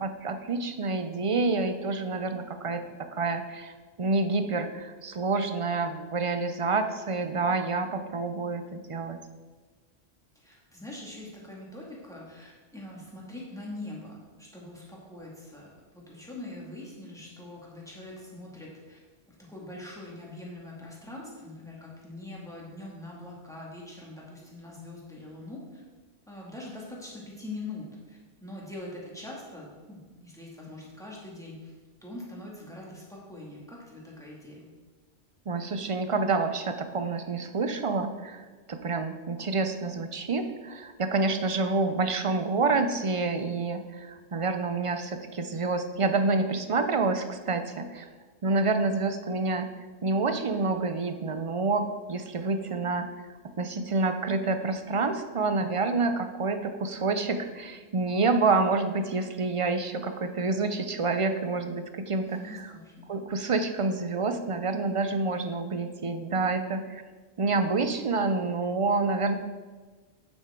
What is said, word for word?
От отличная идея и тоже, наверно, какая-то такая не гиперсложная в реализации. Да, я попробую это делать. Ты знаешь, еще есть такая методика, э, смотреть на небо, чтобы успокоиться. Вот ученые выяснили, что когда человек смотрит в такое большое необъемлемое пространство, например, как небо, днем на облака, вечером, допустим, на звезды или Луну, э, даже достаточно пяти минут, но делает это часто, ну, если есть возможность каждый день, то он становится гораздо спокойнее. Как тебе такая идея? Ой, слушай, никогда вообще о таком нас не слышала. Это прям интересно звучит. Я, конечно, живу в большом городе, и, наверное, у меня все-таки звезд. Я давно не присматривалась, кстати, но, наверное, звезд у меня не очень много видно, но если выйти на относительно открытое пространство, наверное, какой-то кусочек неба, а может быть, если я еще какой-то везучий человек, и, может быть, с каким-то ку- кусочком звезд, наверное, даже можно улететь. Да, это необычно, но, наверное,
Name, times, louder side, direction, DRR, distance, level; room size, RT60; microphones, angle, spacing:
voice 1, 0.0-2.8 3.1-9.2 35.5-48.1 48.4-49.7 50.0-53.1 53.6-62.6 63.1-67.0 67.4-69.4, right 3 dB, 40° right, 8 dB, 0.5 m, -28 dB
voice 2, 10.4-19.0 19.3-25.8 26.3-31.8 32.0-34.7 62.2-63.1, left 2 dB, 5° left, -4 dB, 2.1 m, -43 dB
8.9 x 7.9 x 3.7 m, 1.4 s
omnidirectional pair, 1.1 m